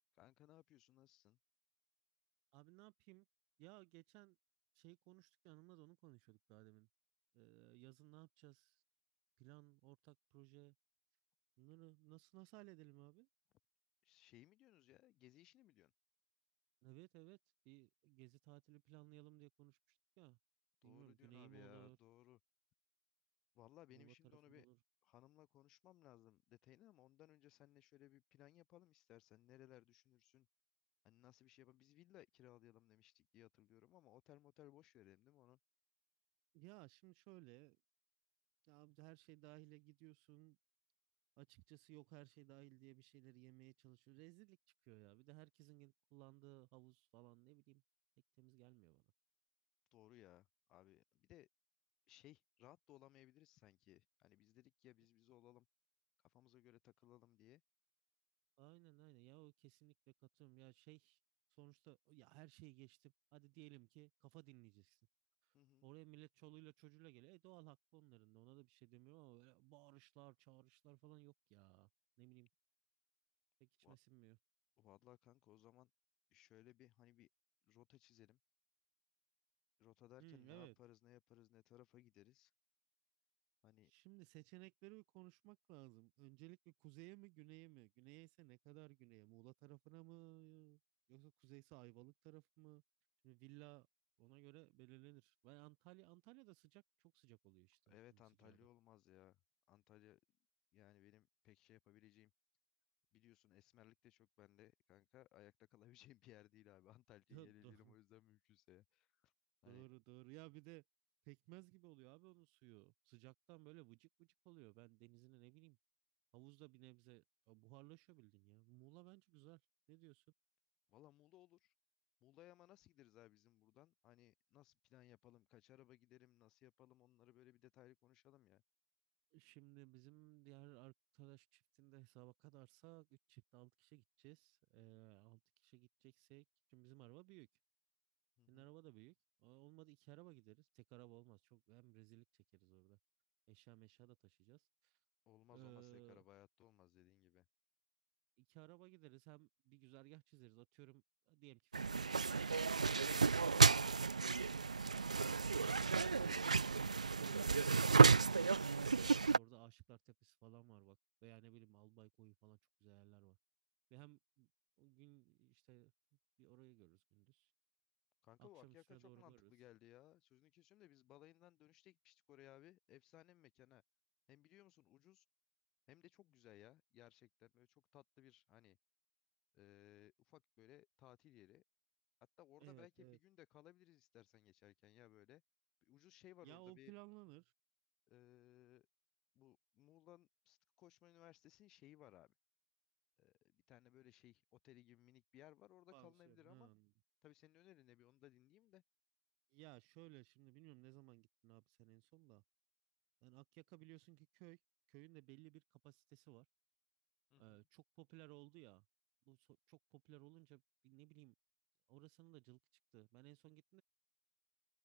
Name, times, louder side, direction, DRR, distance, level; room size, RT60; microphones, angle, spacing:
voice 1, 0.1-1.4 14.0-15.9 20.8-22.4 23.5-24.7 25.0-30.5 31.0-35.6 49.9-51.5 52.1-55.7 56.2-57.6 65.5-65.9 73.8-74.0 74.8-75.9 76.3-77.3 77.7-78.4 79.8-82.5 83.6-83.9 97.9-99.4 99.7-100.2 100.7-102.3 103.1-109.3 109.6-109.9 120.9-121.7 122.2-128.6 134.9-135.0 138.4-138.7 145.3-147.4 168.2-173.8 174.3-175.2 175.9-178.8 179.5-181.6 182.4-185.4 185.8-186.9 188.1-188.9 189.3-192.3 193.2-196.7 197.2-198.8 207.3-207.6, left 15 dB, 10° left, 4.4 m, -65 dB
voice 2, 2.5-3.3 3.6-4.4 4.8-6.9 7.3-8.8 9.4-10.7 11.6-13.3 16.8-17.4 17.7-20.4 20.8-22.0 24.0-24.1 24.5-24.8 36.5-37.8 38.6-40.6 41.4-44.6 44.8-47.8 48.4-49.0 58.6-59.9 60.3-61.2 61.5-65.0 65.4-65.5 65.8-71.9 72.2-72.5 73.6-74.4 80.2-80.7 83.8-90.8 91.1-92.8 93.2-93.9 94.2-98.2 98.4-98.6 107.3-107.9 109.7-110.8 111.3-115.8 116.3-119.6 119.9-120.3 129.3-136.4 136.7-137.5 138.5-139.1 139.4-143.0 143.5-145.0 145.5-146.2 148.4-152.3 158.1-163.4 163.9-164.5 164.8-165.9 166.4-167.5 168.4-169.5 182.6-183.2 186.4-187.5 195.9-196.9 199.5-202.4 203.2-204.6 204.9-206.5 207.4-208.8 209.3-211.3 211.9-212.6 212.9-213.8, right 32 dB, 15° right, 3.7 m, -61 dB
sound 1, 151.7-159.4, right 5 dB, 50° right, 0.4 m, -32 dB
open air
figure-of-eight pair, 150°, 5 cm